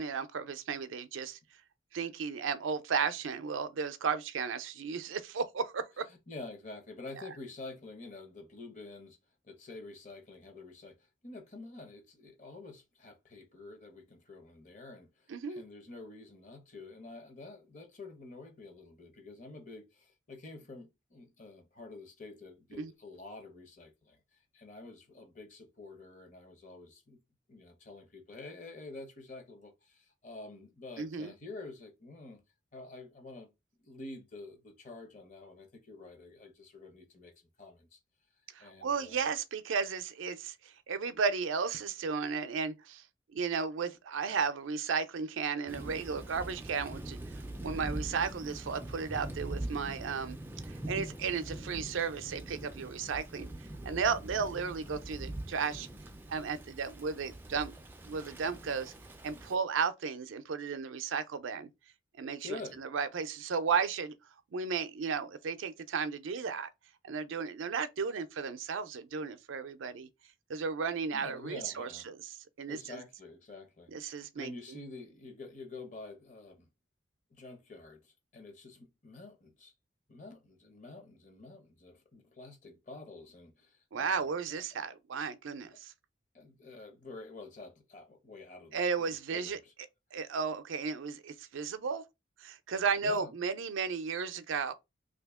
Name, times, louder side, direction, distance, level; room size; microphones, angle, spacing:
voice 1, 0.0-1.4 1.9-6.0 15.3-15.6 22.7-22.9 31.0-31.3 38.5-43.0 43.3-47.2 47.6-50.4 50.7-53.5 53.8-55.9 56.3-57.8 58.1-58.9 59.2-61.7 62.2-64.1 64.5-66.7 67.0-70.1 70.5-73.0 73.9-74.5 83.9-85.9 88.7-89.6 90.1-92.0 92.4-94.7, right 5 dB, 80° right, 0.4 m, -34 dB
voice 2, 6.1-9.2 9.4-24.2 24.5-27.2 27.5-32.4 32.7-33.5 33.8-37.3 37.6-38.0 38.6-39.2 62.4-62.9 71.1-72.1 72.7-76.7 77.3-79.7 80.1-84.3 86.3-88.8 89.1-89.7 93.0-93.3, left 3 dB, 40° left, 0.8 m, -48 dB
Thunder / Rain, 45.7-59.6, right 1 dB, 10° right, 0.3 m, -43 dB
2.8 x 2.7 x 3.5 m
head